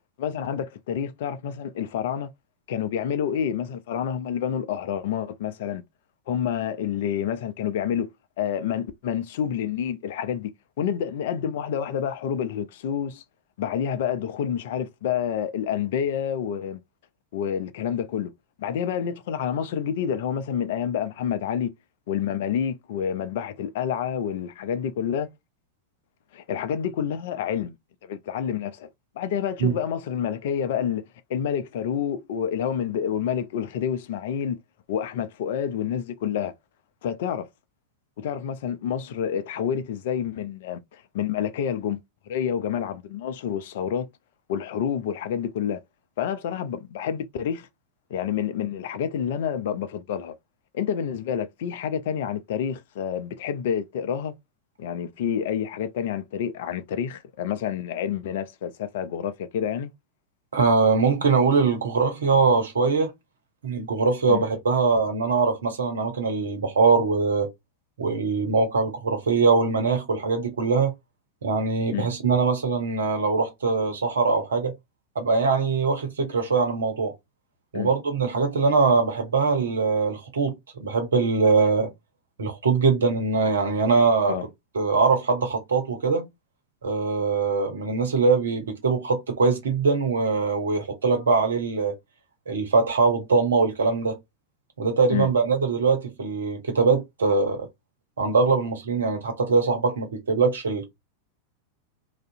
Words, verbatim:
مثلا عندك في التاريخ تعرف مثلا الفراعنه كانوا بيعملوا ايه. مثلا الفراعنه هم اللي بنوا الاهرامات مثلا، هم اللي مثلا كانوا بيعملوا آه، من منسوب للنيل، الحاجات دي. ونبدا نقدم واحده واحده بقى حروب الهكسوس، بعديها بقى دخول مش عارف بقى الانبياء و... والكلام ده كله. بعديها بقى بندخل على مصر الجديده اللي هو مثلا من ايام بقى محمد علي والمماليك ومذبحه القلعه والحاجات دي كلها. الحاجات دي كلها علم انت بتتعلم نفسك. بعدها بقى تشوف بقى مصر الملكيه بقى ال- الملك فاروق واللي هو من والملك والخديوي اسماعيل واحمد فؤاد والناس دي كلها. فتعرف وتعرف مثلا مصر اتحولت ازاي من من ملكيه لجمهوريه، وجمال عبد الناصر والثورات والحروب والحاجات دي كلها. فانا بصراحه ب- بحب التاريخ، يعني من من الحاجات اللي انا ب- بفضلها. انت بالنسبه لك في حاجه تانية عن التاريخ آه، بتحب تقراها؟ يعني في اي حاجات تانية عن التاريخ عن التاريخ آه، مثلا علم نفس، فلسفه، جغرافيا كده يعني؟ آه ممكن أقول الجغرافيا شوية. يعني الجغرافيا مم. بحبها إن أنا أعرف مثلا أماكن البحار و... والمواقع الجغرافية والمناخ والحاجات دي كلها. يعني مم. بحس إن أنا مثلا لو رحت صحراء أو حاجة أبقى يعني واخد فكرة شوية عن الموضوع. مم. وبرضه من الحاجات اللي أنا بحبها ال- الخطوط. بحب ال- الخطوط جدا. إن يعني أنا اه. كنت أعرف حد خطاط وكده. آه، من الناس اللي هي بي- بيكتبوا بخط كويس جدا و- ويحط لك بقى عليه ال- الفتحة والضمة والكلام ده. وده تقريبا مم. بقى نادر دلوقتي في الكتابات آه، عند أغلب المصريين. يعني حتى تلاقي صاحبك ما بيكتبلكش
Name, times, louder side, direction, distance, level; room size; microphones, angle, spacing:
voice 1, 0.2-2.3 2.7-5.8 6.3-8.1 8.4-10.5 10.8-13.2 13.6-16.8 17.3-18.3 18.6-21.7 22.1-25.3 26.3-27.7 28.0-28.9 29.2-34.6 34.9-36.5 37.0-37.5 38.2-42.0 42.3-44.1 44.5-45.8 46.2-47.7 48.1-50.3 50.7-54.3 54.8-59.9 64.3-64.4 71.9-72.1 77.7-77.9 84.3-84.5 95.1-95.3, left 8 dB, 55° left, 0.4 m, -28 dB
voice 2, 60.5-63.1 63.6-67.5 68.0-70.9 71.4-74.7 75.2-77.1 77.7-81.9 82.4-84.4 84.7-86.3 86.8-91.9 92.5-94.2 94.8-97.7 98.2-100.9, right 4 dB, 65° right, 0.7 m, -22 dB
2.4 x 2.1 x 2.6 m
figure-of-eight pair, 90°, 0 cm